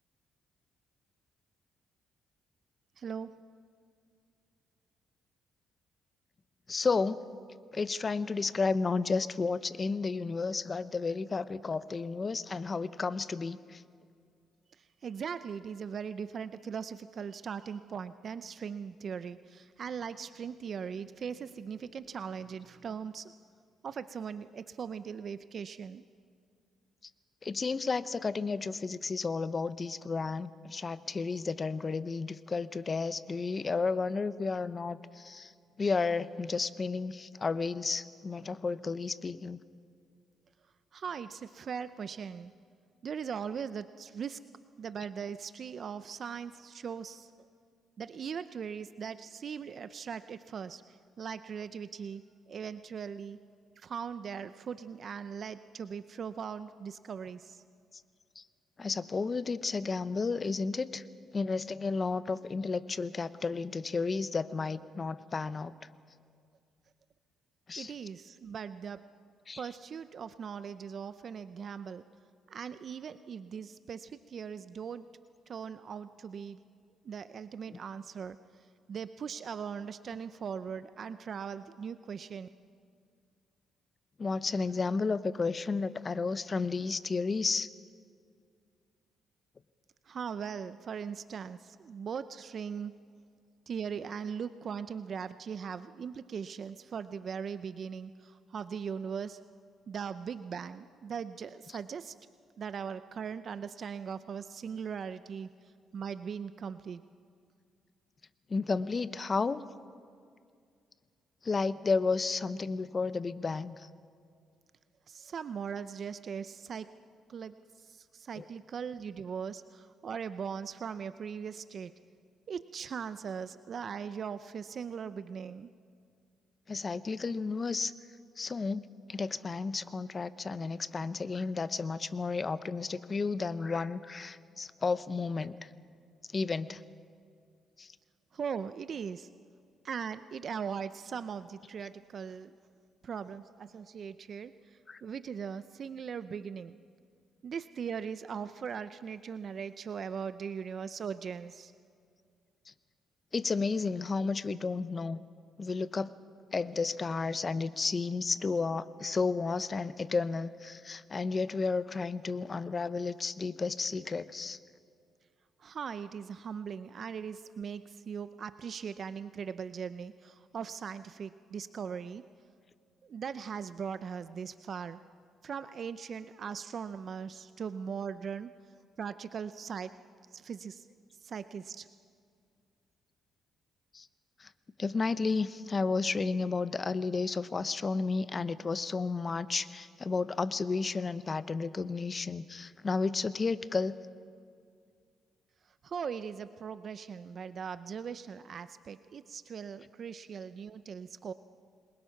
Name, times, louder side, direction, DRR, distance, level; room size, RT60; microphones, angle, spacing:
voice 1, 3.0-3.3 14.7-23.3 23.8-26.0 40.9-42.5 43.0-44.4 44.8-47.5 48.0-53.4 53.8-57.6 67.8-69.0 69.6-72.0 72.5-75.1 75.5-76.6 77.0-82.5 90.0-93.0 93.7-99.4 99.9-102.1 102.6-107.0 115.1-116.9 117.3-121.9 122.5-125.7 138.3-139.3 139.8-142.5 143.0-146.8 147.4-151.7 165.6-172.2 173.0-175.0 175.4-178.5 179.0-180.0 180.3-180.9 181.2-181.9 195.6-201.3, right 7 dB, 50° right, 12 dB, 0.6 m, -40 dB
voice 2, 6.7-7.2 7.7-13.8 27.4-35.5 35.8-39.6 58.4-58.5 58.8-61.0 61.3-65.7 67.7-67.9 69.5-69.6 77.7-77.8 84.2-87.7 108.5-109.6 111.4-113.9 118.4-118.5 126.7-127.9 128.4-128.8 129.1-135.5 136.3-136.8 137.8-137.9 144.9-145.0 153.3-155.2 155.6-156.1 156.5-164.6 183.9-184.1 184.4-184.5 184.8-193.9, left 4 dB, 35° left, 14 dB, 0.8 m, -32 dB
27.5 x 22.0 x 5.9 m, 2.2 s
cardioid pair, 90°, 0 cm